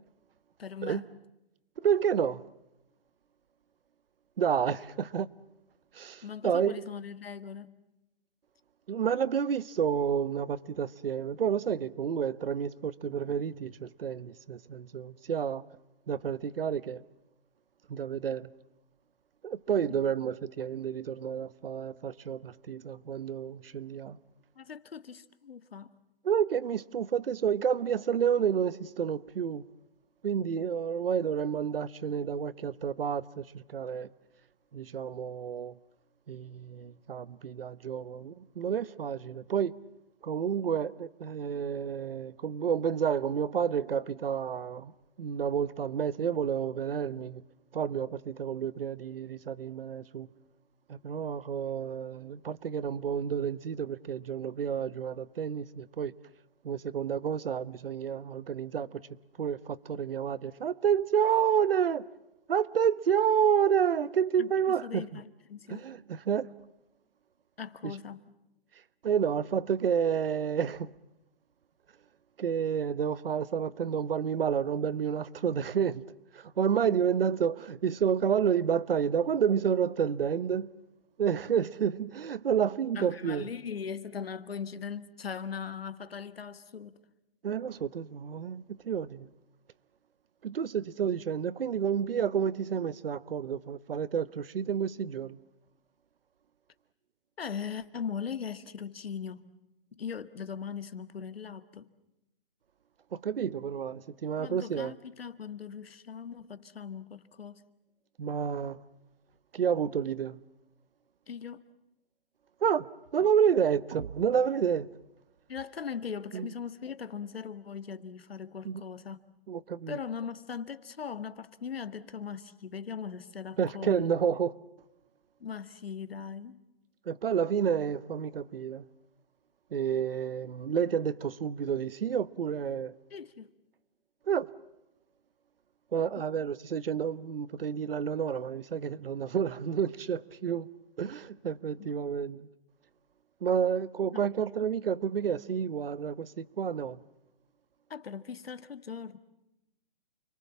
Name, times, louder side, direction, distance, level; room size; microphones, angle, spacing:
voice 1, 0.6-1.1 6.2-7.7 19.9-20.0 24.6-25.9 64.4-64.5 64.8-65.8 67.6-68.2 83.0-87.0 97.4-99.5 100.0-101.9 104.3-107.6 111.3-111.7 115.5-119.2 119.9-124.1 125.4-126.6 133.1-133.5 135.9-136.2 141.8-142.0 144.1-144.2 147.9-149.2, left 7 dB, 80° left, 1.8 m, -40 dB
voice 2, 1.8-2.4 4.4-5.3 5.9-6.8 8.9-15.6 16.1-17.0 17.9-18.5 19.4-24.2 26.2-29.6 30.2-34.1 34.7-35.8 36.3-39.7 40.2-44.9 45.2-47.4 47.7-50.3 50.9-56.1 56.6-59.0 59.4-62.1 62.5-65.2 65.7-66.5 67.8-67.9 69.0-70.9 72.4-76.0 76.3-80.7 81.2-83.5 87.4-89.3 90.4-95.4 103.1-104.9 108.2-108.8 109.5-110.4 112.6-112.9 113.1-114.9 116.3-116.5 118.6-118.8 119.5-120.0 123.6-124.5 127.1-128.8 129.7-132.9 134.3-134.5 135.9-140.7 141.0-142.5 143.4-147.0, right 8 dB, 70° right, 1.2 m, -30 dB
29.5 x 23.5 x 7.3 m
hypercardioid pair, 150°, 29 cm